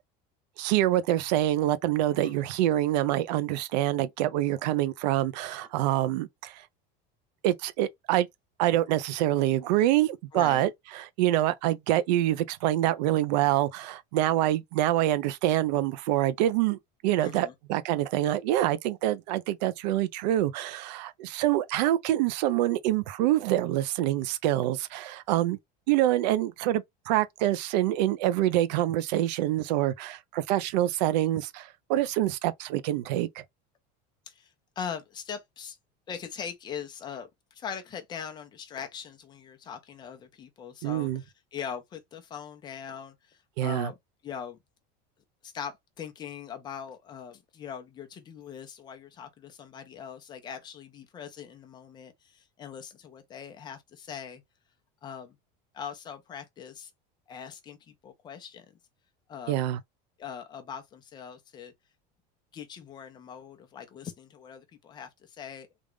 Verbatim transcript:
hear what they're saying, let them know that you're hearing them. I understand. I get where you're coming from. Um, it's it, I I don't necessarily agree, Right. but you know, I, I get you. You've explained that really well. Now I now I understand when before I didn't. You know that Mhm. that kind of thing. I, yeah, I think that I think that's really true. So, how can someone improve their listening skills? Um, you know, and, and sort of practice in, in everyday conversations or professional settings. What are some steps we can take? Uh, steps they could take is uh, try to cut down on distractions when you're talking to other people. So, Mm, you know, put the phone down. yeah. Uh, you know, stop thinking about uh, you know your to-do list while you're talking to somebody else. Like, actually be present in the moment and listen to what they have to say. Um, also practice asking people questions uh, Yeah. uh, about themselves to get you more in the mode of like listening to what other people have to say.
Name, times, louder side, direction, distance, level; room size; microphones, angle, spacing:
voice 1, 0.6-6.6 7.4-8.3 8.6-16.8 17.0-25.6 25.9-33.4 40.8-41.2 43.6-43.9 59.5-59.8, right 13 dB, 90° right, 0.6 m, -26 dB
voice 2, 10.3-10.7 17.2-17.5 34.3-35.8 36.1-44.0 44.2-44.6 45.4-54.4 55.0-55.4 55.7-56.9 57.3-58.7 59.3-59.6 60.2-61.7 62.5-65.7, left 7 dB, 20° left, 0.7 m, -41 dB
3.5 x 2.4 x 3.2 m
cardioid pair, 175°, 21 cm